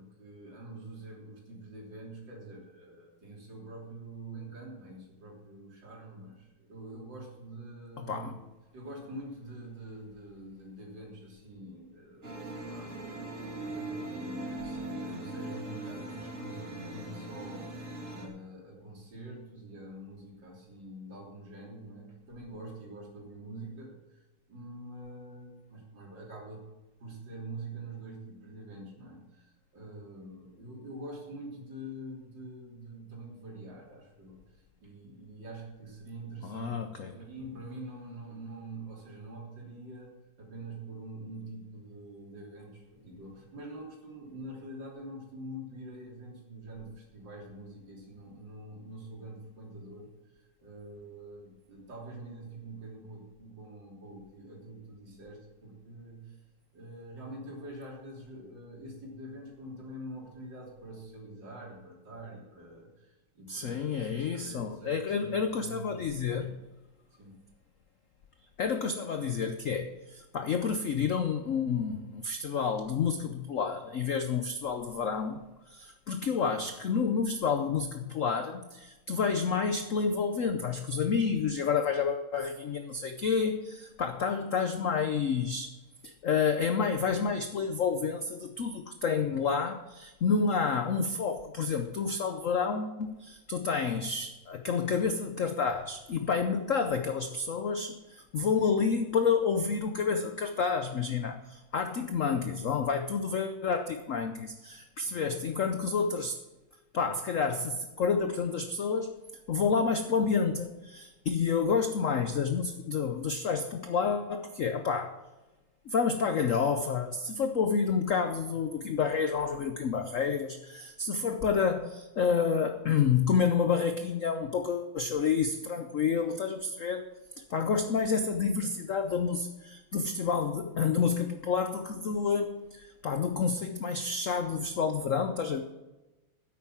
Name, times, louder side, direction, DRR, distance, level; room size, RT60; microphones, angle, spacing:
voice 1, 0.0-8.4 8.7-13.3 13.6-26.6 27.0-40.1 40.4-56.4 56.7-66.6 67.2-67.4 89.1-89.3 104.1-104.2 105.0-105.3 121.2-121.3 127.6-127.8, right 1 dB, 60° right, -2 dB, 3.9 m, -45 dB
voice 2, 8.0-8.4 36.5-37.1 63.5-66.5 68.6-75.4 75.7-85.7 86.0-106.4 106.9-109.2 109.5-115.1 115.9-127.1 127.5-135.7, left 6 dB, 65° left, 8 dB, 0.7 m, -29 dB
sound 1, 12.2-18.3, right 1 dB, 35° right, 2.5 m, -39 dB
10.0 x 8.6 x 7.3 m, 1.1 s
omnidirectional pair, 2.3 m